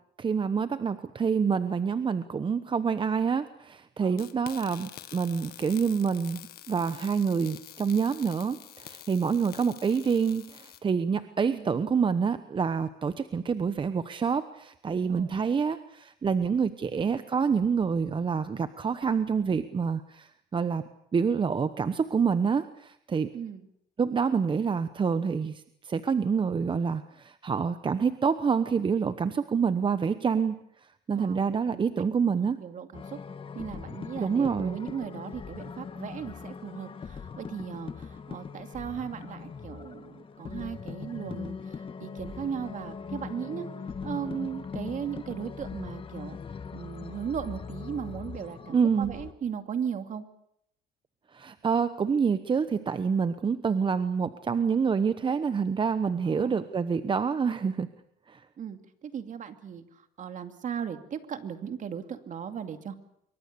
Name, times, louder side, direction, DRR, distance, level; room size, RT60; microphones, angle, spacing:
voice 1, 0.2-20.8 21.1-23.3 24.0-30.6 31.1-32.6 34.2-34.8 48.7-49.1 51.3-57.9 58.3-58.4, right 6 dB, 30° right, 11 dB, 1.0 m, -27 dB
sound 1, 4.2-10.8, left 12 dB, 65° left, 1.8 m, -47 dB
voice 2, 11.5-11.8 15.1-15.3 23.3-23.7 31.1-31.8 32.2-33.2 33.5-43.7 44.0-46.4 46.7-50.2 56.2-56.7 58.6-62.9, right 8 dB, 50° right, 8 dB, 2.5 m, -37 dB
sound 2, 32.9-49.3, left 5 dB, 30° left, 1.5 m, -40 dB
25.5 x 23.5 x 6.8 m, 0.74 s
cardioid pair, 110°, 17 cm